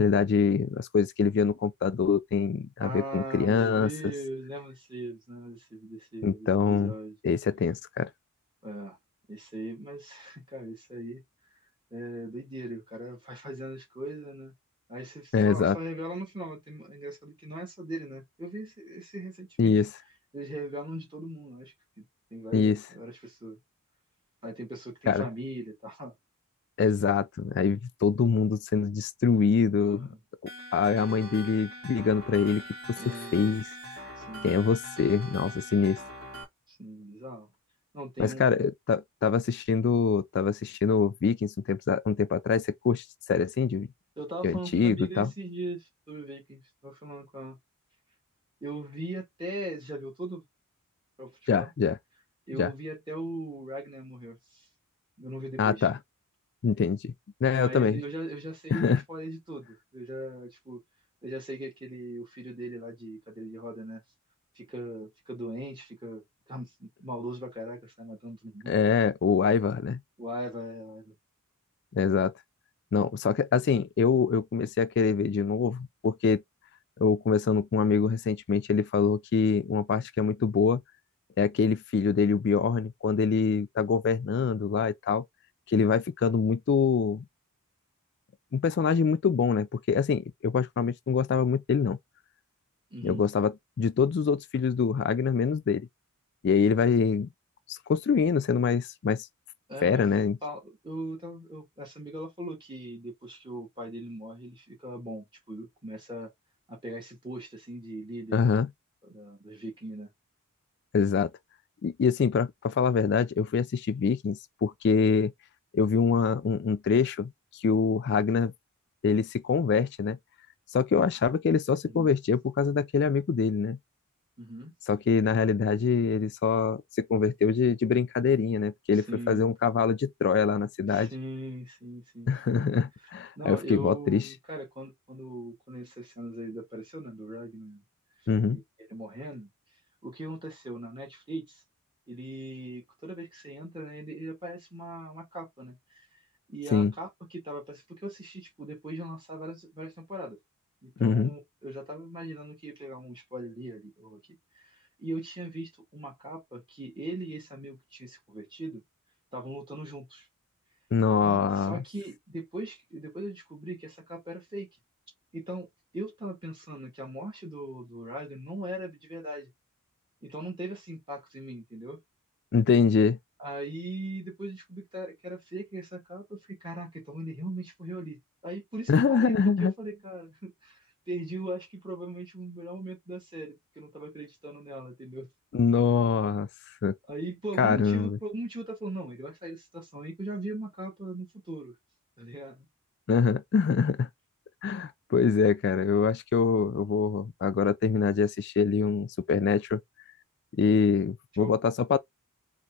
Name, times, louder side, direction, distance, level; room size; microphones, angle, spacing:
voice 1, 0.0-3.9 6.2-6.9 7.2-8.1 15.3-15.8 19.6-19.9 22.5-22.8 25.1-25.3 26.8-30.1 30.7-32.6 33.1-33.6 34.4-36.0 38.2-43.9 44.4-45.3 51.5-52.0 52.5-52.7 55.6-56.0 56.6-57.1 57.4-58.0 58.7-59.0 68.7-70.0 71.9-72.3 72.9-76.4 77.0-80.8 81.4-85.2 85.7-87.2 88.5-92.0 93.0-93.5 93.8-95.8 96.4-97.3 97.7-99.3 99.8-100.4 108.3-108.7 110.9-111.3 111.8-115.3 115.7-118.5 119.0-120.2 120.7-123.8 124.9-131.1 132.3-134.2 138.3-138.6 146.7-146.9 151.0-151.3 160.9-161.8 172.5-173.2 178.9-179.7 185.5-186.5 186.8-186.9 187.6-188.2 193.1-194.1 194.6-199.8 200.5-202.0, left 6 dB, 50° left, 0.3 m, -25 dB
voice 2, 2.8-7.1 8.6-9.0 9.3-11.2 11.9-14.5 14.9-19.8 20.3-22.0 22.3-23.6 24.4-26.1 29.7-30.2 33.0-33.6 34.2-34.5 36.7-37.5 37.9-38.4 44.2-47.6 48.6-50.4 51.2-51.7 52.5-54.7 55.2-55.9 57.5-60.8 61.2-64.0 64.5-66.2 66.5-68.7 70.2-71.0 92.9-93.2 99.7-100.0 100.4-106.3 106.7-108.6 109.0-110.1 121.8-122.2 124.4-124.7 128.9-129.4 130.9-132.7 133.4-137.8 138.2-138.6 138.9-139.5 140.0-141.6 142.1-146.1 146.5-150.4 150.8-154.2 154.5-158.8 159.3-160.3 161.2-164.7 165.3-165.7 165.9-169.5 170.2-172.0 173.4-180.8 181.1-185.3 187.1-191.7 192.2-192.7 201.4-201.5, right 1 dB, 20° right, 1.9 m, -39 dB
sound 1, 30.5-36.4, equal, 45° right, 1.9 m, -42 dB
4.1 x 2.6 x 4.6 m
head